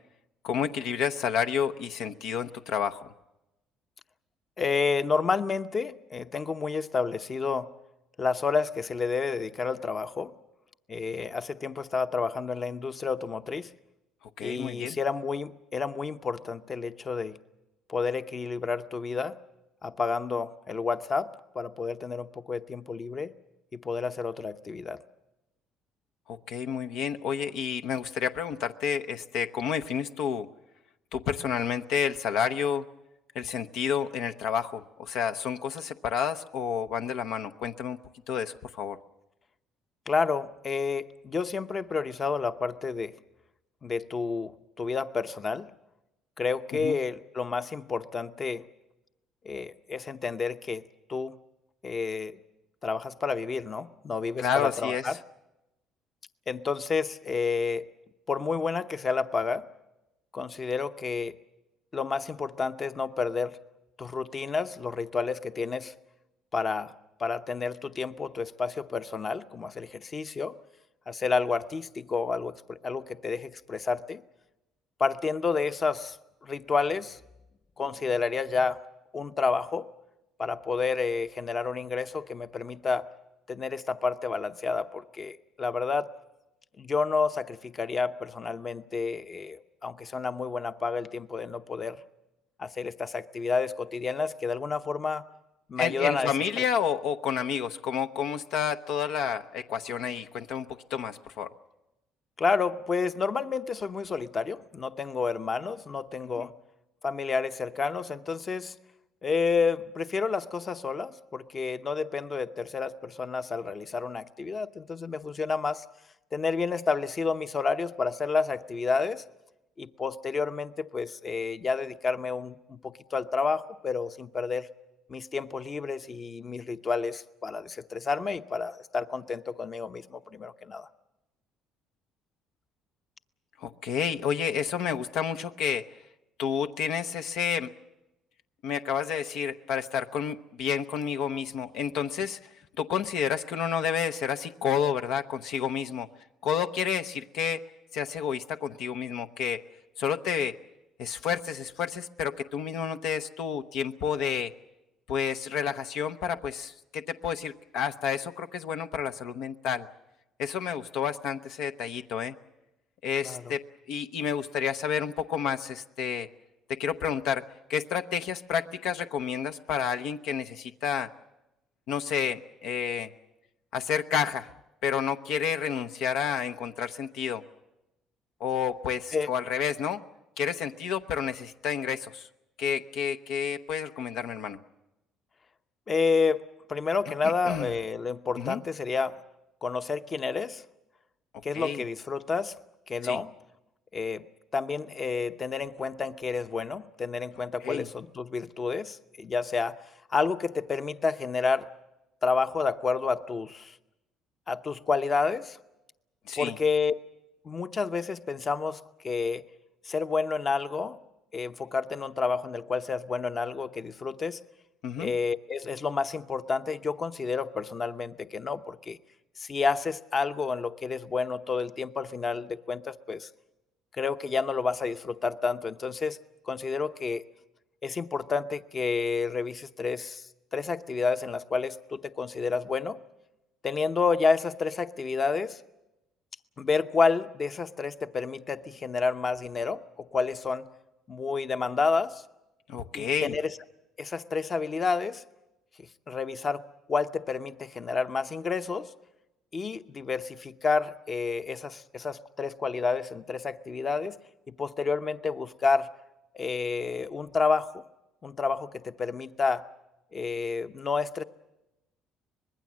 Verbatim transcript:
¿Cómo equilibras salario y sentido en tu trabajo? Eh, normalmente, eh, tengo muy establecido las horas que se le debe dedicar al trabajo. Eh, hace tiempo estaba trabajando en la industria automotriz Okey, muy y sí bien. era muy era muy importante el hecho de poder equilibrar tu vida apagando el WhatsApp para poder tener un poco de tiempo libre y poder hacer otra actividad. Okey, muy bien. Oye, y me gustaría preguntarte, este, ¿cómo defines tú tú personalmente el salario, el sentido en el trabajo? O sea, ¿son cosas separadas o van de la mano? Cuéntame un poquito de eso, por favor. Claro, eh, yo siempre he priorizado la parte de de tu tu vida personal. Creo Ujú. que lo más importante, eh, es entender que tú, eh, trabajas para vivir, ¿no? No vives Claro, para así es. trabajar. Entonces, eh, por muy buena que sea la paga, considero que lo más importante es no perder tus rutinas, los rituales que tienes para para tener tu tiempo, tu espacio personal, como hacer ejercicio, hacer algo artístico, algo expre algo que te deje expresarte. Partiendo de esas rituales, consideraría ya un trabajo para poder, eh, generar un ingreso que me permita tener esta parte balanceada, porque la verdad, yo no sacrificaría personalmente, eh, aunque sea una muy buena paga, el tiempo de no poder hacer estas actividades cotidianas que de alguna forma me ¿En ayudan en a desestresar. familia o o con amigos? ¿Cómo cómo está toda la ecuación ahí? Cuéntame un poquito más, por favor. Claro, pues normalmente soy muy solitario, no tengo hermanos, no Ujú. tengo familiares cercanos, entonces, eh, prefiero las cosas solas porque no dependo de terceras personas al realizar una actividad. Entonces, me funciona más tener bien establecido mis horarios para hacer las actividades y posteriormente, pues, eh, ya dedicarme un un poquito al trabajo, pero sin perder mis tiempos libres y mis rituales para desestresarme y para estar contento conmigo mismo, primero que nada. Okey. Oye, eso me gusta mucho que tú tienes ese me acabas de decir, para estar con bien conmigo mismo. Entonces, tú consideras que uno no debe de ser así codo, ¿verdad? Consigo mismo. Codo quiere decir que seas egoísta contigo mismo, que solo te esfuerces, esfuerces, pero que tú mismo no te des tu tiempo de, pues, relajación para, pues, ¿qué te puedo decir? Hasta eso creo que es bueno para la salud mental. Eso me gustó bastante, ese detallito, ¿eh? Claro. Este, y y me gustaría saber un poco más, este, te quiero preguntar, ¿qué estrategias prácticas recomiendas para alguien que necesita, no sé, eh, hacer caja, pero no quiere renunciar a encontrar sentido? O, pues, Eh o al revés, ¿no? Quiere sentido, pero necesita ingresos. ¿Qué qué qué puedes recomendarme, hermano? Eh, primero que nada, eh, lo Ujú. importante sería conocer quién eres, qué es lo que Okey. disfrutas, qué Sí. no. Eh, también, eh, tener en cuenta en qué eres bueno, tener en cuenta cuáles Okey. son tus virtudes, ya sea algo que te permita generar trabajo de acuerdo a tus a tus cualidades, Sí. porque muchas veces pensamos que ser bueno en algo, enfocarte en un trabajo en el cual seas bueno en algo que disfrutes, Ujú. eh, es es lo más importante. Yo considero personalmente que no, porque si haces algo en lo que eres bueno todo el tiempo, al final de cuentas, pues, creo que ya no lo vas a disfrutar tanto. Entonces, considero que es importante que revises tres tres actividades en las cuales tú te consideras bueno. Teniendo ya esas tres actividades, ver cuál de esas tres te permite a ti generar más dinero, o cuáles son muy demandadas, y tener Okey. esa esas tres habilidades, je revisar cuál te permite generar más ingresos y diversificar, eh, esas esas tres cualidades en tres actividades, y posteriormente buscar, eh, un trabajo un trabajo que te permita, eh, no estre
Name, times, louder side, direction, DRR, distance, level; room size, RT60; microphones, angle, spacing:
voice 1, 0.4-3.1 14.4-15.0 26.3-30.5 31.1-32.9 33.3-38.0 38.3-39.0 46.8-47.0 54.4-55.0 95.8-101.5 106.3-106.5 133.6-135.8 136.4-137.7 138.6-142.4 142.8-146.1 146.4-147.6 147.9-149.6 150.0-150.5 151.0-154.5 155.1-159.9 160.4-162.3 163.0-166.3 166.7-167.4 167.7-171.1 171.9-173.1 173.7-174.5 174.8-177.4 178.4-180.0 180.4-182.3 182.6-184.6 187.2-187.7 188.4-188.6 191.5-191.8 193.0-193.2 197.6-197.9 206.3-206.6 214.8-215.1 242.7-243.4, left 8 dB, 75° left, 7 dB, 0.8 m, -30 dB
voice 2, 4.6-7.7 8.2-10.3 10.9-13.7 14.4-17.4 17.9-19.4 19.8-23.3 23.7-25.0 40.1-43.1 43.8-45.7 46.4-48.6 49.4-50.8 51.1-51.3 51.8-52.4 52.8-55.2 56.5-57.8 58.3-59.7 60.3-61.3 61.9-63.6 64.0-65.9 66.5-66.9 67.2-70.5 71.1-74.2 75.0-76.2 76.4-77.2 77.8-78.8 79.1-79.9 80.4-83.1 83.5-86.1 86.8-92.0 92.6-95.2 95.7-96.3 96.6-96.7 102.4-106.5 107.0-108.7 109.2-115.8 116.3-119.2 119.8-124.7 125.1-130.9 163.2-163.4 179.1-179.3 185.9-186.4 186.7-189.2 189.6-190.6 191.4-192.6 192.9-193.3 193.9-194.3 194.5-199.8 200.1-201.7 202.2-203.8 204.5-205.6 206.4-206.9 207.4-209.4 209.9-211.0 211.3-214.4 215.0-219.0 219.4-223.3 224.0-226.2 226.5-227.2 227.8-230.2 230.5-233.0 233.6-235.6 236.6-240.7 241.1-242.2 242.9-243.6 244.0-245.2 246.1-248.9 249.5-254.1 254.5-255.9 256.3-257.8 258.2-259.7 260.1-261.2, left 5 dB, 35° left, 10 dB, 0.8 m, -30 dB
25.0 x 20.5 x 7.4 m, 0.94 s
cardioid pair, 90°, 0 cm